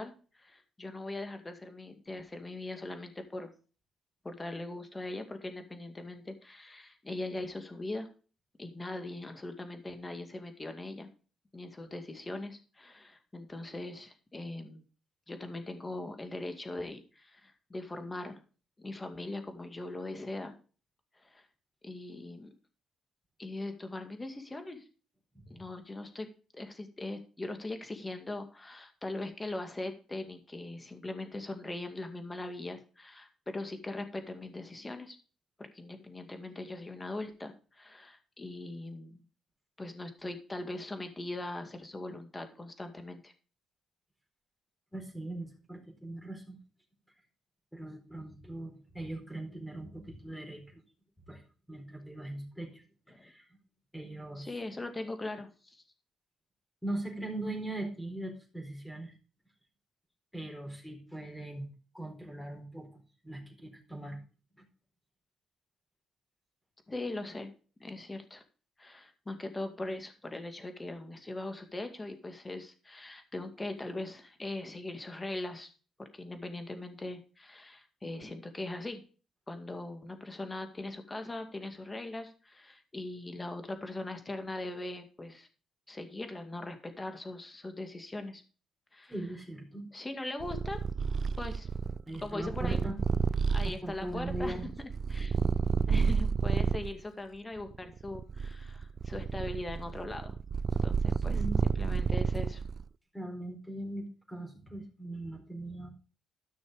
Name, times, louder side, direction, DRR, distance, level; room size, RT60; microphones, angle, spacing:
voice 1, 0.0-3.5 4.2-8.1 8.6-11.1 11.5-14.8 15.3-18.4 18.8-20.5 21.1-21.4 21.8-22.5 23.4-24.9 25.5-26.3 26.5-35.2 35.6-39.2 39.8-43.3 53.2-53.3 54.4-55.8 66.9-67.5 67.8-68.4 68.8-75.7 76.0-79.0 79.5-85.5 85.9-88.4 88.9-89.1 89.9-90.8 91.4-91.7 92.2-92.8 93.5-94.6 95.1-95.4 95.9-100.4 100.8-102.6, left 2 dB, 20° left, 6 dB, 2.2 m, -40 dB
voice 2, 44.9-46.6 47.7-50.8 51.2-51.4 51.7-53.6 53.9-54.6 56.8-59.1 60.3-61.7 61.9-64.2 64.6-64.7 89.1-89.9 92.1-93.0 93.6-94.7 101.3-101.6 103.1-105.9, right 1 dB, ahead, 2 dB, 4.3 m, -40 dB
Purr, 90.4-96.9 97.6-102.8, right 5 dB, 45° right, 0.4 m, -30 dB
13.0 x 6.3 x 5.1 m, 0.37 s
cardioid pair, 90°, 0 cm